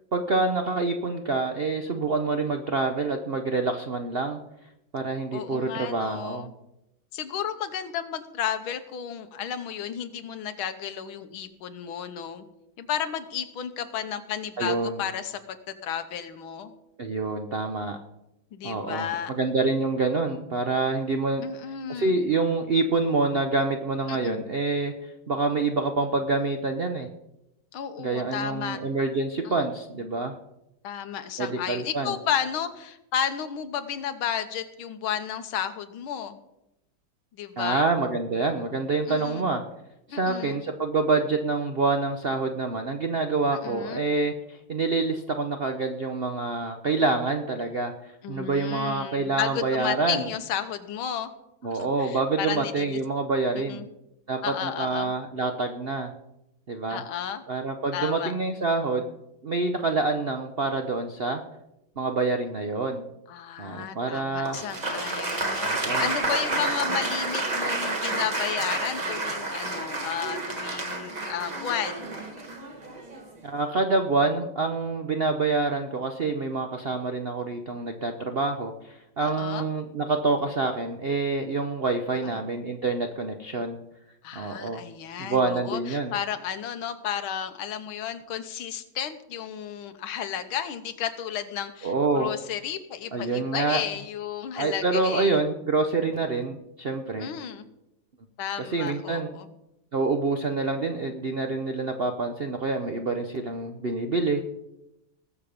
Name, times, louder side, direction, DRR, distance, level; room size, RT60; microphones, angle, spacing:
voice 1, 0.1-4.4 4.9-6.5 14.6-15.0 17.0-18.0 18.6-21.4 21.9-27.1 28.0-30.3 31.4-32.1 37.6-39.6 40.1-47.9 48.3-50.3 51.6-53.8 54.3-56.1 56.7-57.0 57.5-59.1 59.4-61.4 62.0-63.1 63.6-64.6 65.6-66.1 73.4-83.8 84.3-84.8 85.2-86.1 91.8-92.3 93.1-93.8 94.6-97.3 98.6-99.3 99.9-104.4, right 3 dB, 65° right, 5 dB, 0.5 m, -27 dB
voice 2, 5.3-6.5 7.1-12.5 12.8-16.7 18.5-19.4 21.4-22.1 24.1-24.4 27.7-28.8 29.5-29.6 30.8-36.4 37.3-37.9 39.1-39.5 40.1-40.6 43.5-44.0 48.2-51.3 51.6-53.0 53.7-53.9 54.4-55.1 56.9-57.4 57.9-58.3 63.3-72.1 79.2-79.6 82.2-82.4 84.2-95.4 97.2-97.7 98.4-99.5, left 9 dB, 90° left, 10 dB, 1.8 m, -33 dB
Applause, 64.5-73.4, right 2 dB, 25° right, 1.2 m, -30 dB
19.5 x 7.0 x 5.2 m, 0.87 s
omnidirectional pair, 2.2 m